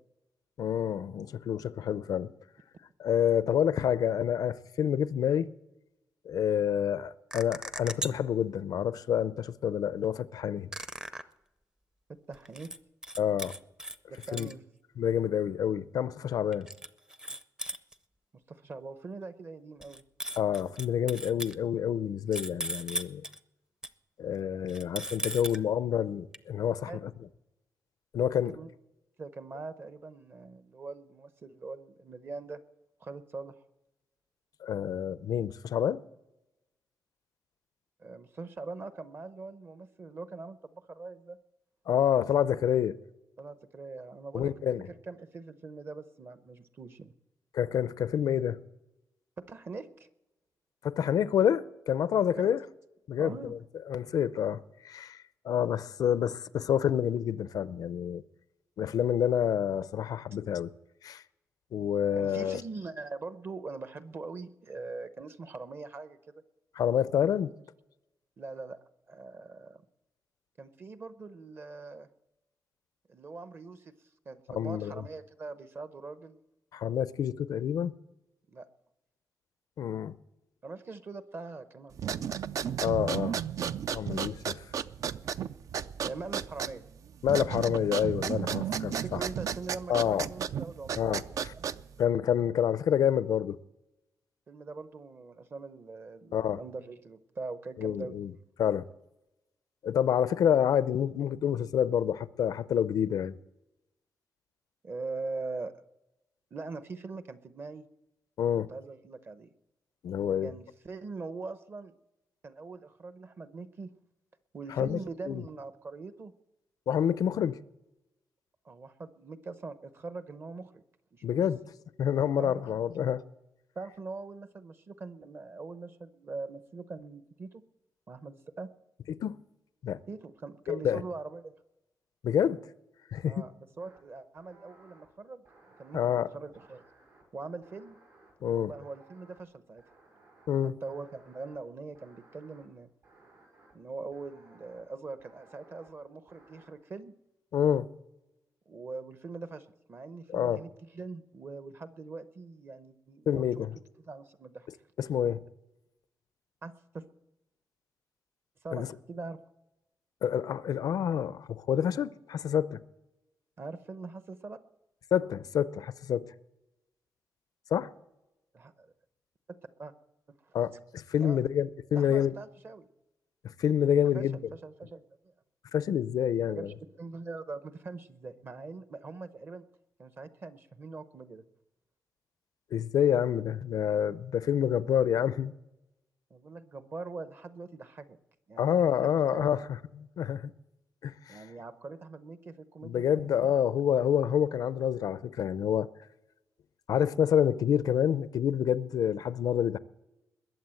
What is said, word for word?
إمم، شكله شكله حلو فعلًا. آآ طب أقول لك حاجة، أنا أنا في فيلم جه في دماغي، آآ أنا أنا كنت باحبه جدًا، ما أعرفش بقى أنت شُفته والّا لأ، اللي هو فتّ حامي. فتّ حمامة؟ آه، ده بتاع الفيلم مين؟ الفيلم ده جامد أوي، أوي، بتاع مصطفى شعبان. مصطفى شعبان، الفيلم ده أكيد قديم أوي. آه، الفيلم ده جامد أوي، أوي، أوي بالنسبة لي يعني يعني آآ عارف أنت جو المؤامرة ال إن هو صاحبه عارف اتقتل، إن هو كان البطولة كان معاه تقريبًا اللي هو الممثل اللي هو ال المليان ده، وخالد صالح. آآ مين مصطفى شعبان؟ آآ مصطفى شعبان آه، كان معاه اللي هو الممثل اللي هو كان عامل طباخ الريس ده. آه، طلعت زكريا. طلعت زكريا، أنا باقول ومين لك كنت فاكر تاني؟ كام إفيه في الفيلم ده بس ما ما شُفتوش يعني. ك كان كان فيلم إيه ده؟ فتّح عينيك. فتّح عينيك هو ده؟ كان معاه طلعت آه، زكريا؟ بجد آه. أنا نس أنا نسيت آه. آه، بس بس بس هو فيلم جميل جدًا فعلًا، يعني من الأفلام اللي أنا صراحة حبيتها أوي. و كان في فيلم برضه أنا باحبه أوي، آآ كان اسمه حرامية حاجة كده. حرامية في تايلاند؟ لا، لا، لأ، آآ كان في برضه ال اللي هو عمرو يوسف، كانت مجموعة عمرو حرامية كده بيساعدوا راجل. حرامية في كي جي تو تقريبًا؟ لأ. إمم. حرامية في كي جي تو ده بتاع كريم عبد العزيز. آه، آه، عمرو يوسف. آآ مقلب حرامية. مقلب حرامية أيوه، مقلب حرامية افتكرت صح. تفتكر أنت الفيلم ده لمّا كانوا آه، عايزين يسرقوا آه، العمارة وكده؟ كان كان كان على فكرة جامد برضه. الفيلم ده برضه من الأفلام ال آه. الunderrated وبتاع، وكانت إمم، جامدة أوي. إمم، فعلًا. طب على فكرة عادي مم ممكن تقول مسلسلات برضه حتى حتى لو جديدة يعني. آآ لأ، أنا في فيلم كان في دماغي كنت إمم. عايز أقول لك عليه. اللي هو إيه؟ كان فيلم هو أصلًا كان أول إخراج لأحمد مكي، أحمد والفيلم ده مكي من عبقريته. وأحمد مكي مُخرج؟ هو أحمد مكي أصلًا اتخرّج إن هو مُخرج مش بجد! ممثل. أنا أول مرة أعرف آه. الحوار ده. تعرف إن هو أول مشهد مثّله كان م أول مشهد مثّله كان في تيتو مع أحمد السقا. تيتو؟ لأ. تيتو كان كان إيه بيسوق له ده؟ العربية. بجد؟ آه، بس هو ت عمل أول لمّا اتخرّج كان مُخرج، آه. اتخرّج إخراج، وعمل فيلم. هو إمم. بقى هو الفيلم ده فشل ساعتها. إمم. حتى هو كان غنّى أغنية كان بيتكلّم إن إن هو أول أصغر كان ساعتها أصغر مُخرج يخرج فيلم. إمم. و والفيلم ده فشل، مع إن الفيلم آه. جامد جدًا، و ولحد دلوقتي يعني فيلم لو إيه ده؟ شُفته بتطلع نفسك من الضحك. اس اسمه إيه؟ حاسة الس سابعة أكيد عارفه. أ أ آه، آه، هو هو ده فشل؟ حاسة ستة. عارف فيلم حاسة سابعة؟ الستة، الستة، حاسة ستة. صح؟ الح ستة آه. آه، الفيلم آه، ده جام بتاع الفيلم ده أحمد بتاع جامد الفيشاوي. الفيلم ده جامد فشل، جدًا. فشل، فشل ذريع. فاشل إزاي ما جابش يعني؟ اتنين جنيه ما تفهمش إزاي، مع إن م هم تقريبًا كانوا ساعتها مش فاهمين نوع الكوميديا ده. إزاي يا عم ده؟ ده ده فيلم جبار يا عم. أنا باقول لك جبار ولحد دلوقتي يضحّكك، آه، يعني أنت فاهم. آه، آه. يعني عبقرية أحمد مكي في الكوميديا في بجد الفيلم ده. آه، هو هو هو كان عنده نظرة على فكرة، يعني هو عارف مثلًا الكبير كمان، الكبير بجد لحد النهارده بيضحك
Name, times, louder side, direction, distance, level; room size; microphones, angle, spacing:
voice 1, 0.6-2.3 3.0-5.5 6.3-10.7 13.2-13.5 14.3-14.5 15.0-16.7 20.4-23.2 24.2-27.1 28.1-28.6 34.6-36.0 41.9-43.0 44.3-44.9 47.5-48.6 50.8-52.6 53.1-53.6 53.9-58.2 58.8-60.7 61.0-61.2 61.7-62.6 66.8-67.5 74.5-75.0 76.7-77.9 79.8-80.1 82.8-83.4 83.9-84.6 87.2-89.2 89.9-90.3 91.0-91.5 92.0-93.6 96.3-96.6 97.8-98.3 98.6-98.8 99.8-103.4 108.4-108.7 110.0-110.5 114.8-115.0 115.3-115.4 116.9-117.6 121.2-121.6 122.0-123.2 129.2-129.4 129.8-130.0 130.7-131.0 132.2-132.6 133.1-133.5 135.9-136.3 138.4-138.7 140.5-140.8 147.5-147.9 150.3-150.6 153.3-153.8 155.0-155.4 158.7-158.9 160.2-162.8 165.1-166.3 167.7-167.9 170.5-172.4 173.4-174.4 175.7-176.7 182.7-185.5 188.6-189.7 189.9-190.5 191.0-191.5 192.8-195.9 196.9-199.8, left 9 dB, 90° left, 0.5 m, -28 dB
sound 1, 7.3-8.3 10.7-11.2 12.3-12.8 13.0-14.5 16.5-17.9 19.8-21.5 22.3-23.4 23.8-23.9 24.7-25.7 26.3-26.4, right 1 dB, 10° right, 0.6 m, -37 dB
voice 2, 12.1-12.7 14.1-14.6 18.5-20.0 24.5-24.6 26.9-27.0 28.5-28.7 29.2-32.6 33.0-33.6 38.0-41.4 43.4-44.5 44.9-47.1 49.4-50.1 52.3-52.6 53.2-53.5 62.2-66.4 67.0-67.2 68.4-68.8 69.1-69.8 70.6-72.1 73.1-73.9 74.3-76.4 78.5-78.7 80.6-82.4 86.0-86.9 88.9-91.2 91.5-91.7 94.5-98.1 104.8-105.7 106.5-107.8 108.7-109.5 110.4-111.9 112.4-113.9 114.5-116.3 118.6-120.8 121.1-121.5 122.4-122.6 123.8-127.6 128.1-128.7 130.1-131.5 133.2-136.8 137.3-138.0 138.5-139.8 140.8-142.9 143.7-147.1 148.7-153.4 154.1-154.7 156.6-157.0 158.6-159.4 163.6-164.6 168.5-168.9 169.5-169.9 170.5-170.6 171.2-171.4 171.9-172.9 174.1-174.2 174.5-175.0 176.4-176.7 177.0-179.6 180.0-181.4 186.3-188.2 188.5-188.7 189.0-189.5 191.3-193.5, right 3 dB, 35° right, 0.8 m, -42 dB
sound 2, 81.9-92.0, right 8 dB, 60° right, 0.4 m, -34 dB
sound 3, 133.8-134.0 134.4-135.1 135.5-136.2 136.5-137.2 137.6-138.3 138.7-139.4 139.8-140.5 140.9-141.6 141.9-142.7 143.0-143.7 144.1-144.8 145.2-145.9 146.3-146.7, right 3 dB, 80° right, 5.9 m, -60 dB
21.0 x 7.6 x 7.8 m
wide cardioid pair, 165°, 6 cm